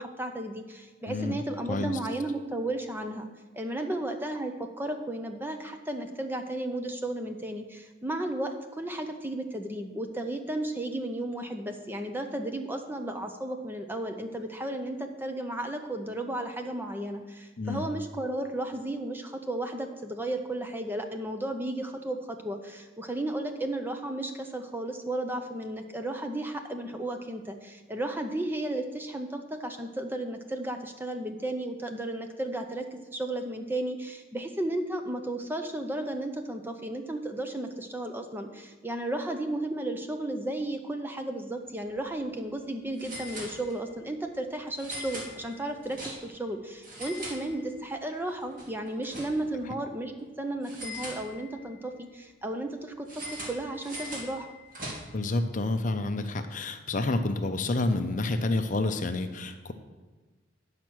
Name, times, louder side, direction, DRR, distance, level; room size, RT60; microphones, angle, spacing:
voice 1, 0.0-3.3 3.5-50.1 50.4-54.5, right 1 dB, 10° right, 5 dB, 0.6 m, -34 dB
voice 2, 1.0-1.4 1.7-2.0 17.6-17.8 55.1-59.7, left 2 dB, 40° left, 8 dB, 0.5 m, -29 dB
sound 1, 41.8-42.0 42.3-42.4 43.0-44.0 44.8-46.5 46.8-48.0 48.3-49.7 50.6-51.7 53.1-55.3, equal, 40° right, 2.4 m, -41 dB
9.0 x 5.7 x 6.2 m, 1.3 s
head